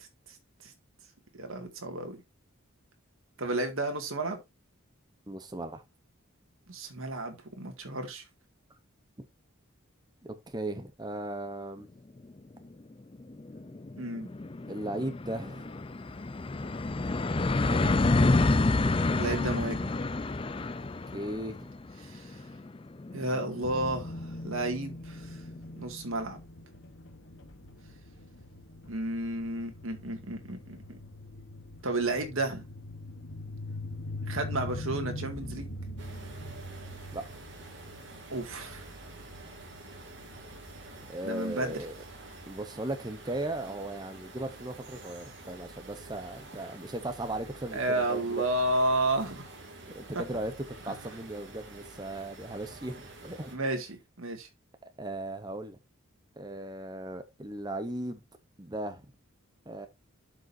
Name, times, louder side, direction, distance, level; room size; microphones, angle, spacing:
voice 1, 1.3-2.2 3.4-4.4 6.7-8.2 14.0-14.3 19.2-19.9 22.0-22.3 23.1-25.4 25.8-26.4 28.9-31.0 31.8-32.6 34.3-35.7 38.3-38.9 41.2-41.8 47.7-49.4 50.1-50.2 50.9-51.0 53.5-54.5, right 2 dB, 70° right, 2.1 m, -32 dB
voice 2, 5.3-5.8 9.2-9.3 10.5-11.9 14.7-15.7 17.6-18.0 21.1-21.7 37.1-37.2 41.1-42.0 42.5-48.2 49.9-53.8 55.0-55.8 56.4-58.2 58.6-59.1 59.7-59.9, right 1 dB, 20° right, 0.8 m, -37 dB
sound 1, 12.4-12.5 12.8-12.9 13.1-24.6, left 2 dB, 25° left, 0.4 m, -29 dB
sound 2, 23.6-41.1, left 1 dB, 55° left, 1.2 m, -43 dB
sound 3, 36.0-53.6, right 2 dB, 55° right, 2.4 m, -48 dB
12.0 x 5.2 x 2.7 m
head